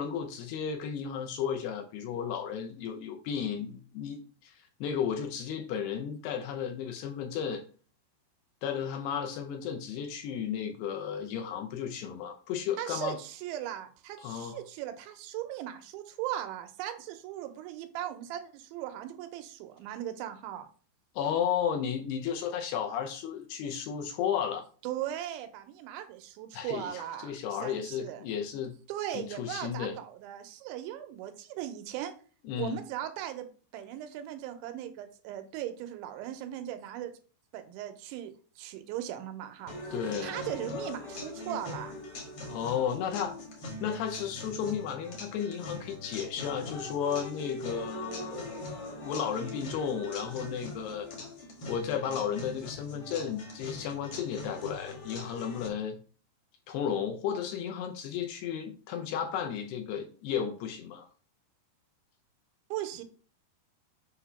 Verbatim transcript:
能够直接跟银行说一下，比如说我老人有有病，你那个我就直接本人带他的那个身份证，带着他妈的身份证直接去那个银行不就行了吗？不需要干嘛？他是去了，他是去了，他输密码输错了，三次输入不是一般我们三次输入好像就会被锁吗？那个账号。哦，你你就说他小孩输去输错了，对，把密码给输错了。哎、这个小孩也是也是对，也不知道咋搞的。是因为我记得以前、嗯、我们只要带着本人的身份证和那个呃对，就是老人身份证拿着本子去取就行了嘛哈。对。他这是密码输错了。哦，那他那他是输错密码那个，他跟银行可以解释啊，就是说那个。我老人病重，然后那个我再把老人的那个身份证这些相关证件带过来，银行能不能通融，或者是银行直接去他们家办理这个业务不行吗？不行。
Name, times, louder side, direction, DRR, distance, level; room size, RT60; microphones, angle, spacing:
voice 1, 0.0-7.6 8.6-13.2 14.2-14.6 21.2-24.7 26.5-28.7 29.1-29.9 32.5-32.8 39.9-40.4 42.5-43.4 43.8-48.6 49.0-51.1 51.7-56.0 56.7-61.1, left 8 dB, 80° left, 4 dB, 2.5 m, -33 dB
voice 2, 12.8-20.7 24.8-28.3 28.9-32.1 32.6-37.1 37.5-39.8 40.2-41.9 62.7-63.0, right 12 dB, 85° right, 8 dB, 3.2 m, -38 dB
sound 1, 39.7-55.7, left 2 dB, 55° left, 1.6 m, -42 dB
8.0 x 2.9 x 5.5 m, 0.39 s
omnidirectional pair, 5.3 m